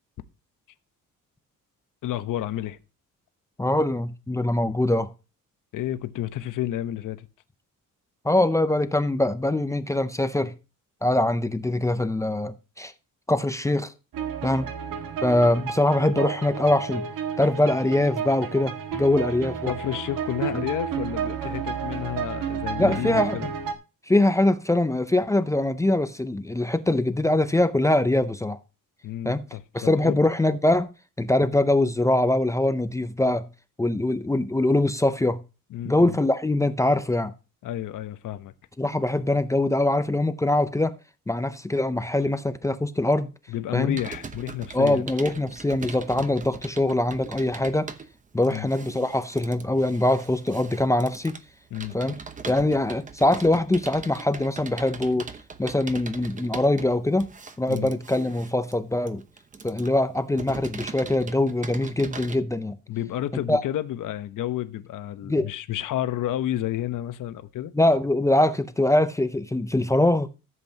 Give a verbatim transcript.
إيه الأخبار عامل إيه؟ اه الحمد لله موجود اهو. إيه كنت مختفي فين الأيام اللي فاتت؟ اه والله بقى لي كام بقى بقى لي يومين كده مسافر. قاعد عند جدتي كده في ال- كفر الشيخ. فاهم. ب- بصراحة بحب أروح هناك أوي عشان تعرف بقى الأرياف بقى وكده. جو الأرياف و... كفر الشيخ كلها أرياف ولا بيبقى في حتت منها زي لا المدينة فيها وكده؟ فيها حتت فعلا، فيها حتت بتبقى مدينة، بس ال- الحتة اللي جدتي قاعدة فيها كلها أرياف بصراحة. امم فاهم. طب بس طب أنا بحب إيه؟ أروح هناك بقى. أنت عارف بقى جو الزراعة بقى والهواء النضيف بقى وال... وال... وال... والقلوب الصافية. جو امم الفلاحين ده أنت عارفه يعني. أيوه أيوه فاهمك. بصراحة بحب أنا الجو ده أوي، عارف اللي هو ممكن أقعد كده مع نفسي كده أو مع حالي مثلا كده في وسط الأرض. بيبقى فاهم. مريح مريح أه نفسيا. بروح نفسيا بالظبط، عندك ضغط شغل عندك أي حاجة. بروح امم هناك بصراحة أفصل هناك أوي، يعني بقعد في وسط الأرض كده مع نفسي. امم فاهم. يعني يعني ساعات لوحدي وساعات مع حد مثلا بحبه، مثلا من من من قرايبي أو كده. نقعد بقى امم نتكلم ونفضفض بقى. اللي هو قبل المغرب بشوية كده الجو بيبقى جميل جدا جدا يعني. بيبقى أنت رطب وكده، بيبقى الجو بيبقى مش مش حار قوي زي هنا مثلا أو كده. لا بالعكس، انت تبقى قاعد في في في في الفراغ.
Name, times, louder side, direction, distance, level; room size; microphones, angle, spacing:
voice 1, 2.0-2.8 5.7-7.3 19.7-23.5 29.0-30.2 35.7-36.2 37.6-38.5 43.5-45.1 48.5-48.7 51.7-52.0 57.7-57.9 60.7-60.8 62.9-67.7, left 12 dB, 65° left, 1.0 m, -31 dB
voice 2, 3.6-5.1 8.2-10.5 11.0-12.9 13.3-13.9 14.4-14.7 15.2-17.1 17.4-19.7 20.5-20.6 22.8-23.5 24.1-28.6 29.2-29.4 29.7-30.9 31.2-33.5 33.8-35.4 35.8-37.3 38.8-40.9 41.3-43.3 43.7-44.0 44.7-47.9 48.3-51.4 51.9-52.2 52.5-55.3 55.6-57.3 57.6-59.2 59.6-62.8 63.5-63.6 65.2-65.5 67.7-70.3, left 1 dB, 10° left, 0.5 m, -23 dB
Dramatic Uprising Pulse Ambience, 14.1-23.7, right 7 dB, 75° right, 1.7 m, -31 dB
Computer keyboard, 43.9-62.4, right 5 dB, 25° right, 0.9 m, -40 dB
14.0 x 7.6 x 2.8 m
cardioid pair, 160°, 34 cm